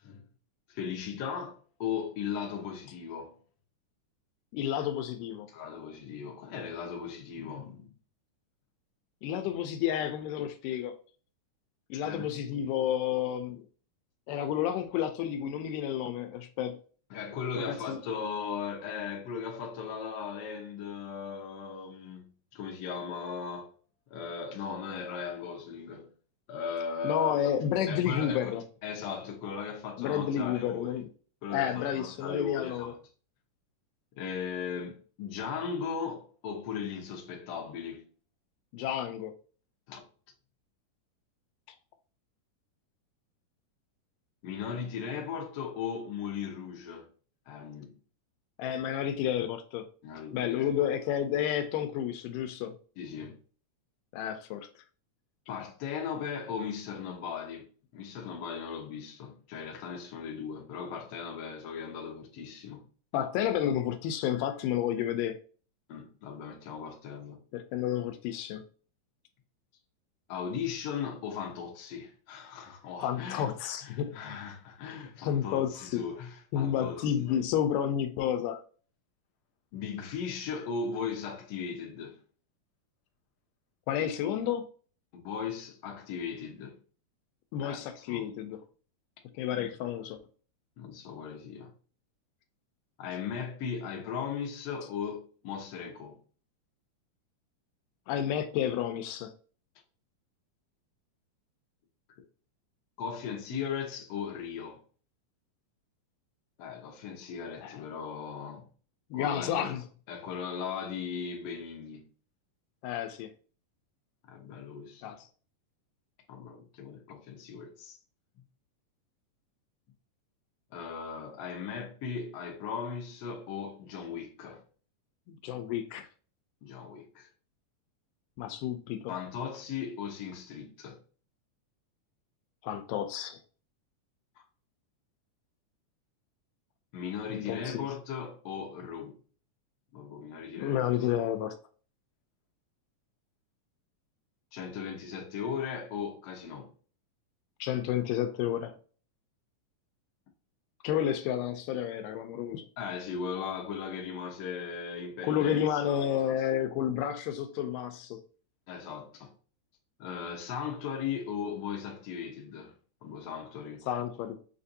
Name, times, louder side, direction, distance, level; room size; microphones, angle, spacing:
voice 1, 0.7-3.4 5.5-7.9 12.0-12.3 17.1-23.7 24.1-26.1 26.5-27.4 27.9-28.6 28.8-31.0 31.4-32.9 34.2-38.1 39.9-40.0 44.4-47.1 47.5-48.0 50.0-50.9 53.0-53.4 55.5-62.9 65.9-67.4 70.3-73.5 73.8-77.4 79.7-82.2 85.1-86.8 87.6-88.3 89.6-89.7 90.8-91.7 93.0-96.2 103.0-104.8 106.6-108.7 109.1-109.8 110.1-112.1 114.3-115.2 116.3-118.0 120.7-124.6 126.6-127.3 129.1-131.0 134.4-134.5 136.9-139.2 139.9-141.1 144.5-146.7 152.8-156.3 158.7-159.3 160.0-162.7 163.0-163.9, left 6 dB, 70° left, 1.5 m, -38 dB
voice 2, 4.5-5.5 9.2-11.0 11.9-13.6 14.3-16.8 17.6-18.0 27.0-28.6 30.0-31.1 31.5-32.9 38.7-39.3 48.6-49.9 50.3-52.7 54.1-54.7 63.1-65.4 67.5-68.6 73.0-74.4 75.0-76.0 76.5-78.6 83.9-84.7 87.5-88.6 89.3-90.2 98.1-99.3 107.6-107.8 109.1-109.8 112.8-113.3 115.0-115.2 125.3-126.1 128.4-129.1 132.6-133.4 137.3-137.9 140.6-141.6 147.6-148.8 150.8-152.7 155.2-158.2 163.9-164.4, left 10 dB, 85° left, 2.1 m, -31 dB
6.7 x 2.5 x 2.6 m
omnidirectional pair, 3.8 m